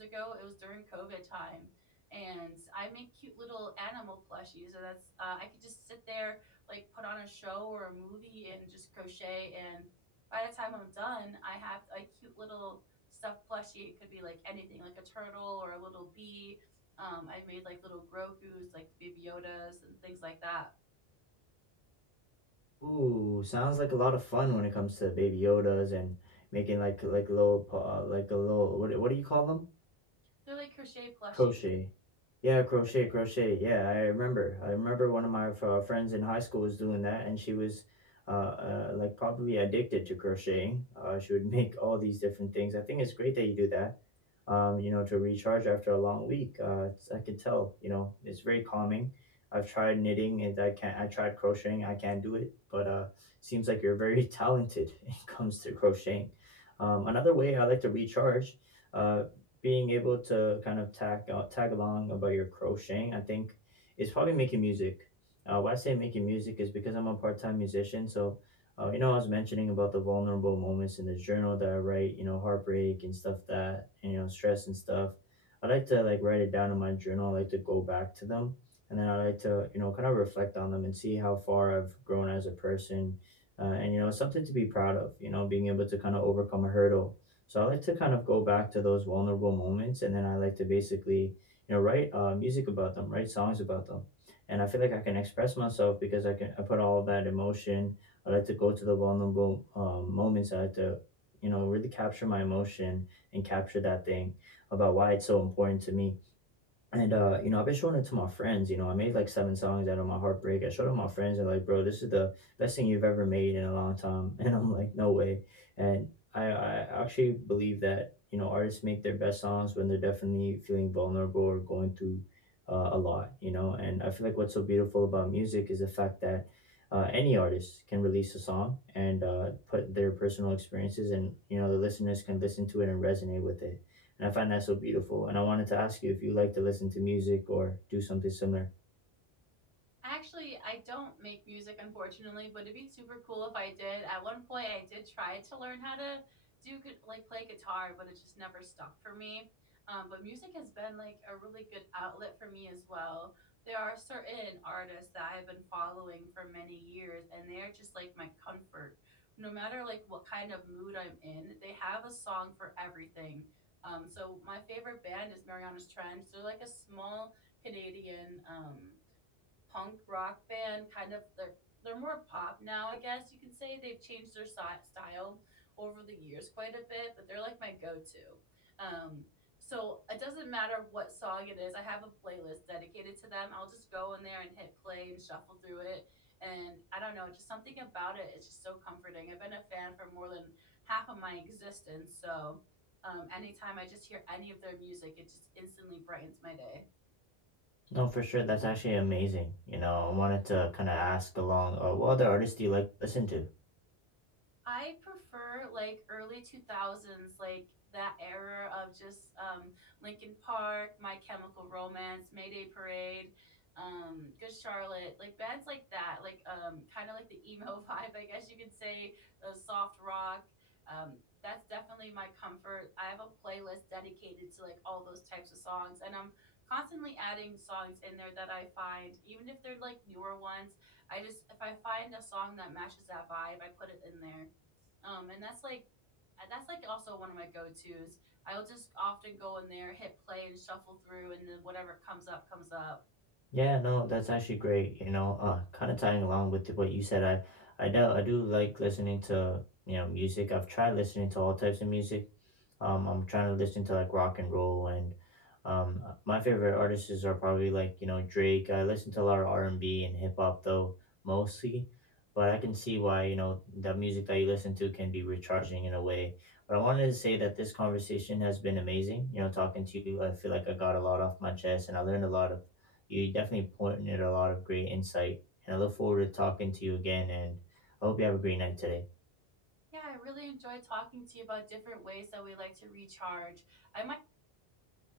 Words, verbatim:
ago. It was during COVID time. And I make cute little animal plushies, and that's uh, I could just sit there, like put on a show or a movie and just crochet, and by the time I'm done, I have a cute little stuffed plushie. It could be like anything, like a turtle or a little bee. Um, I made like little Grogus, like Baby Yodas and things like that. Ooh, sounds like a lot of fun when it comes to Baby Yodas and making like like little uh, like a little what what do you call them? They're like crochet plushies. Crochet. Yeah, crochet, crochet. Yeah, I remember. I remember one of my uh, friends in high school was doing that, and she was uh, uh like probably addicted to crocheting. Uh, she would make all these different things. I think it's great that you do that. Um, you know, to recharge after a long week. Uh, it's, I could tell. You know, it's very calming. I've tried knitting and I can't. I tried crocheting. I can't do it, but uh, seems like you're very talented when it comes to crocheting. Um, another way I like to recharge. Uh, being able to kind of tag uh, tag along about your crocheting, I think, is probably making music. Uh, why I say making music is because I'm a part-time musician. So, uh, you know, I was mentioning about the vulnerable moments in the journal that I write, you know, heartbreak and stuff that, and, you know, stress and stuff. I like to like write it down in my journal. I like to go back to them, and then I like to, you know, kind of reflect on them and see how far I've grown as a person. Uh, and you know, something to be proud of. You know, being able to kind of overcome a hurdle. So I like to kind of go back to those vulnerable moments, and then I like to basically, you know, write uh, music about them, write songs about them, and I feel like I can express myself because I can. I put all of that emotion. I like to go to the vulnerable um, moments. I like to, you know, really capture my emotion and capture that thing about why it's so important to me. And uh, you know, I've been showing it to my friends. You know, I made like seven songs out of my heartbreak. I showed them my friends, and like, bro, this is the best thing you've ever made in a long time. And I'm like, no way. And I, I actually believe that, you know, artists make their best songs when they're definitely feeling vulnerable or going through uh, a lot. You know, and I feel like what's so beautiful about music is the fact that uh, any artist can release a song and uh, put their personal experiences, and you know, the listeners can listen to it and resonate with it. And I find that so beautiful. And I wanted to ask you if you like to listen to music or do something similar. Actually, I don't make music, unfortunately, but it'd be super cool if I did. At one point, I did try to learn how to do gu- like play guitar, but it just never stuck for me. Um, but music has been like a really good outlet for me as well. There are certain artists that I've been following for many years, and they're just like my comfort. No matter like what kind of mood I'm in, they have a song for everything. Um, so my favorite band is Mariana's Trench. They're like a small Canadian um, punk rock band. Kind of, they're they're more pop now, I guess you can say. They've changed their si- style over the years quite a bit, but they're like my go-to. Um, so it doesn't matter what song it is. I have a playlist dedicated to them. I'll just go in there and hit play and shuffle through it. And I don't know, just something about it. It's just so comforting. I've been a fan for more than half of my existence, so um, anytime I just hear any of their music, it just instantly brightens my day. No, for sure. That's actually amazing. You know, I wanted to kind of ask along, uh, what other artists do you like listen to? I prefer like early two thousands, like that era of just um, Linkin Park, My Chemical Romance, Mayday Parade, um, Good Charlotte, like bands like that, like um, kind of like the emo vibe, I guess you could say, the soft rock. Um, that's definitely my comfort. I have a playlist dedicated to like all those types of songs, and I'm constantly adding songs in there that I find, even if they're like newer ones. I just, if I find a song that matches that vibe, I put it in there. Um, and that's like, uh, that's like also one of my go-tos. I'll just often go in there, hit play and shuffle through, and then whatever comes up, comes up. Yeah, no, that's actually great. You know, uh, kind of tying along with what you said, I, I do, I do like listening to, you know, music. I've tried listening to all types of music. Um, I'm trying to listen to like rock and roll, and um, my favorite artists are probably like, you know, Drake. I listen to a lot of R and B and hip hop though, mostly. But I can see why, you know, the music that you listen to can be recharging in a way. But I wanted to say that this conversation has been amazing. You know, talking to you, I feel like I got a lot off my chest, and I learned a lot of, you definitely pointed a lot of great insight. And I look forward to talking to you again. And I hope you have a great night today. Yeah, I really enjoyed talking to you about different ways that we like to recharge. I might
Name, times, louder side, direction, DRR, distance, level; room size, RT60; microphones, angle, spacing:
voice 1, 0.0-1.7 2.1-9.8 10.3-12.8 13.2-16.5 17.0-20.7 30.5-31.6 140.0-146.2 146.6-149.4 149.9-163.4 163.8-167.3 167.6-169.0 169.7-171.5 171.8-179.2 179.6-192.6 193.0-196.8 204.6-207.6 207.9-221.2 221.4-234.5 235.0-235.8 236.4-238.1 238.4-243.0 279.9-284.1, right 1 dB, 30° right, -3 dB, 1.2 m, -44 dB
voice 2, 22.8-29.6 31.3-31.9 32.4-37.8 38.3-43.9 44.5-49.1 49.5-59.3 59.6-63.5 63.7-64.9 65.5-68.3 68.8-75.1 75.6-78.5 78.9-87.1 87.5-91.3 91.7-94.0 94.3-101.0 101.4-106.1 106.9-116.1 116.3-122.2 122.7-126.4 126.7-138.7 197.9-203.5 243.5-252.2 252.8-255.1 255.4-260.9 261.2-261.8 262.4-272.6 273.1-275.3 275.6-277.5 278.0-279.0, left 1 dB, 45° left, -3 dB, 0.8 m, -31 dB
2.2 x 2.1 x 2.6 m, 0.26 s
omnidirectional pair, 1.1 m